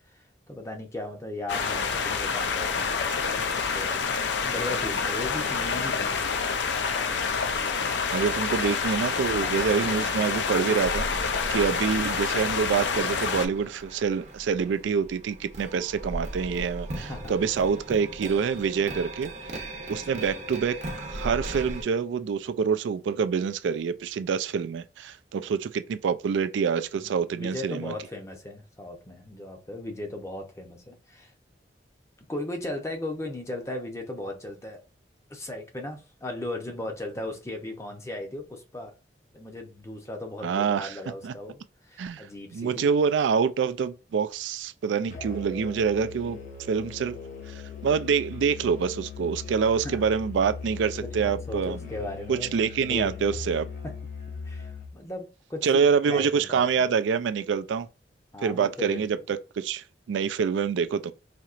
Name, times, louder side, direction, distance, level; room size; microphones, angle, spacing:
voice 1, 0.1-4.2 4.4-6.1 16.9-17.4 20.1-20.4 27.0-31.3 32.3-34.8 35.3-38.9 39.3-42.9 49.8-50.0 51.0-52.5 52.8-53.4 53.8-53.9 54.4-56.9 58.3-59.2, left 1 dB, 15° left, 0.7 m, -37 dB
sound 1, 1.5-13.5, left 5 dB, 75° left, 0.5 m, -27 dB
voice 2, 8.1-19.3 19.9-27.9 40.4-41.0 41.2-41.3 42.0-42.3 42.5-46.4 46.7-47.2 47.5-51.8 52.3-53.6 55.6-57.9 58.4-61.1, right 6 dB, 85° right, 0.3 m, -26 dB
sound 2, 10.7-21.8, right 1 dB, 40° right, 0.7 m, -38 dB
Musical instrument, 45.1-55.0, left 6 dB, 45° left, 0.9 m, -39 dB
4.2 x 2.8 x 2.4 m
head